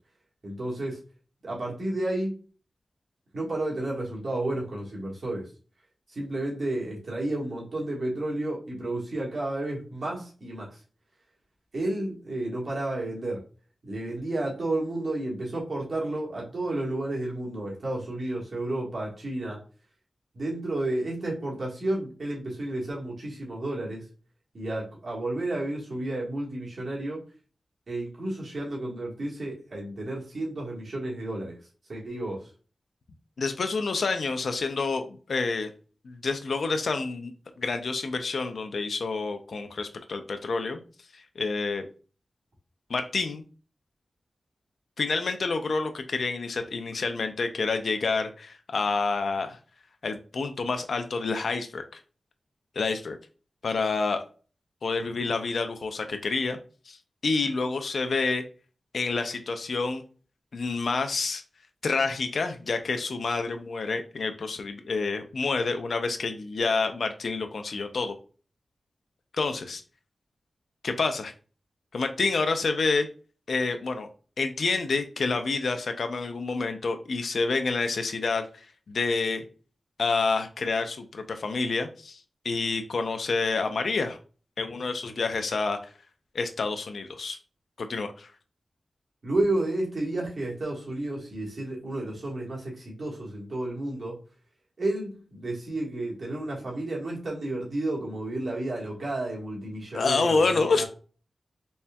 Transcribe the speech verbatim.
Entonces, a partir de ahí, no paró de tener resultados buenos con los inversores. Simplemente extraía un montón de petróleo y producía cada vez más y más. Él eh, no paraba de vender. Le vendía a todo el mundo y empezó a exportarlo a todos los lugares del mundo, Estados Unidos, Europa, China. Dentro de esta exportación, él empezó a ingresar muchísimos dólares y a, a volver a vivir su vida de multimillonario e incluso llegando a convertirse en tener cientos de millones de dólares. ¿Sí? Digo vos. Después de unos años haciendo, eh, des- luego de esta grandiosa inversión donde hizo con respecto al petróleo, eh, Martín finalmente logró lo que quería inicia- inicialmente, que era llegar a, al punto más alto del iceberg, del iceberg, para poder vivir la vida lujosa que quería. Y luego se ve en la situación más trágica, ya que su madre muere en el procedi- eh, muere una vez que ya Martín lo consiguió todo. Entonces, ¿qué pasa? Que Martín ahora se ve, eh, bueno, entiende que la vida se acaba en algún momento y se ve en la necesidad de ah, crear su propia familia y conoce a María en uno de sus viajes a Estados Unidos. Continúa. Luego de este viaje a Estados Unidos y de ser uno de los hombres más exitosos en todo el mundo, él decide que tener una familia no es tan divertido como vivir la vida alocada de Ah, multimillonario que bueno. tenía.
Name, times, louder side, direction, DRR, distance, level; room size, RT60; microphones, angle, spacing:
voice 1, 0.4-1.0 1.4-2.4 3.3-5.5 6.1-10.8 11.7-13.4 13.8-19.6 20.3-24.0 24.5-27.2 27.9-31.6 31.9-32.5 89.2-94.2 94.8-100.9, right 1 dB, 60° right, -4 dB, 1.4 m, -31 dB
voice 2, 33.4-35.7 36.0-37.3 37.6-40.8 41.1-41.8 42.9-43.4 45.0-49.6 50.0-51.8 52.8-53.2 53.6-54.2 54.8-56.6 56.9-57.0 57.2-58.4 58.9-60.0 60.5-61.4 61.8-68.1 69.3-69.8 70.8-71.3 71.9-73.1 73.5-74.1 74.4-79.4 80.0-82.2 82.4-84.2 84.6-85.8 86.3-87.4 87.8-88.3 99.9-100.9, left 4 dB, 80° left, 7 dB, 0.5 m, -28 dB
4.2 x 3.2 x 2.2 m, 0.38 s
wide cardioid pair, 80°, 0 cm